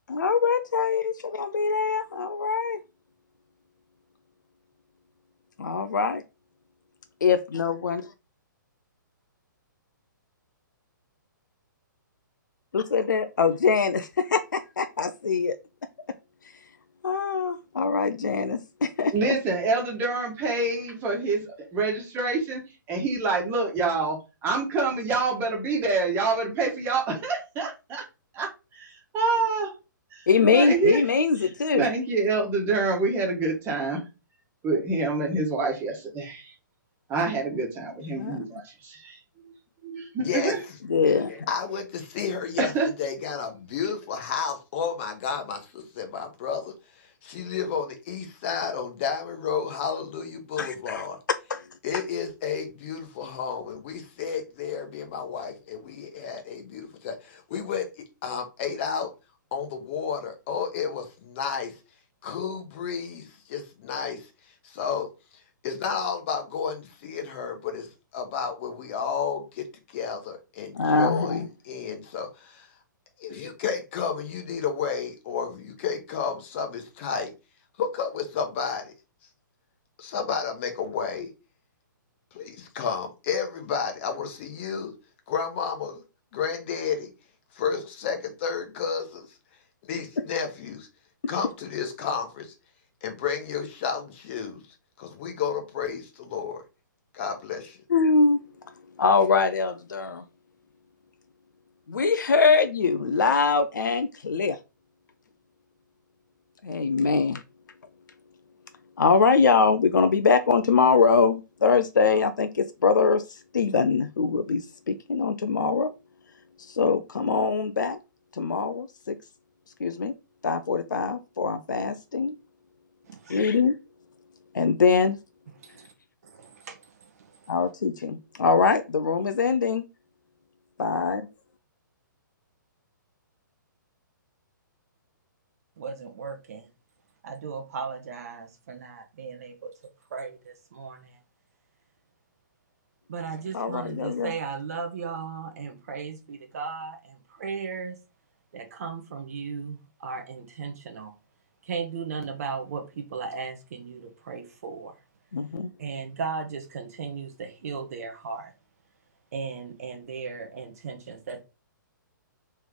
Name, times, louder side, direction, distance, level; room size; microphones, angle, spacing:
voice 1, 0.1-2.8 5.6-6.2 7.2-8.0 12.7-15.6 17.0-19.3 30.3-31.8 38.2-38.4 40.9-41.3 50.6-51.0 51.5-51.6 70.7-71.5 90.2-90.3 91.2-91.3 97.9-98.4 99.0-100.2 101.9-104.6 106.6-107.4 109.0-115.9 116.6-118.0 118.3-119.2 119.8-120.1 120.4-122.4 123.3-123.8 124.5-125.2 127.5-129.8 130.8-131.3 143.5-144.3 155.3-155.7, left 5 dB, 65° left, 0.4 m, -23 dB
voice 2, 19.1-22.6 22.9-24.2 24.4-28.0 28.3-28.5 28.7-29.7 30.1-30.2 30.5-31.0 31.7-34.0 34.6-36.5 37.1-39.2 39.8-40.6 42.7-42.9, right 3 dB, 20° right, 1.2 m, -26 dB
voice 3, 40.2-40.5 41.3-42.7 43.0-51.2 51.8-59.1 59.5-61.8 62.2-64.3 64.6-65.1 65.6-72.7 73.2-77.3 77.8-78.9 80.0-81.3 82.3-84.9 85.3-86.0 86.3-87.1 87.5-89.3 89.8-90.9 91.3-92.5 93.0-94.6 95.0-96.6 97.1-97.8, left 6 dB, 35° left, 0.9 m, -31 dB
voice 4, 123.0-123.4 125.6-125.9 126.2-127.5 135.8-136.7 137.2-139.7 140.1-141.2 143.1-148.0 148.5-151.1 151.6-154.9 155.8-158.5 159.3-161.4, right 5 dB, 50° right, 0.7 m, -36 dB
3.4 x 3.1 x 3.5 m
figure-of-eight pair, 125°, 11 cm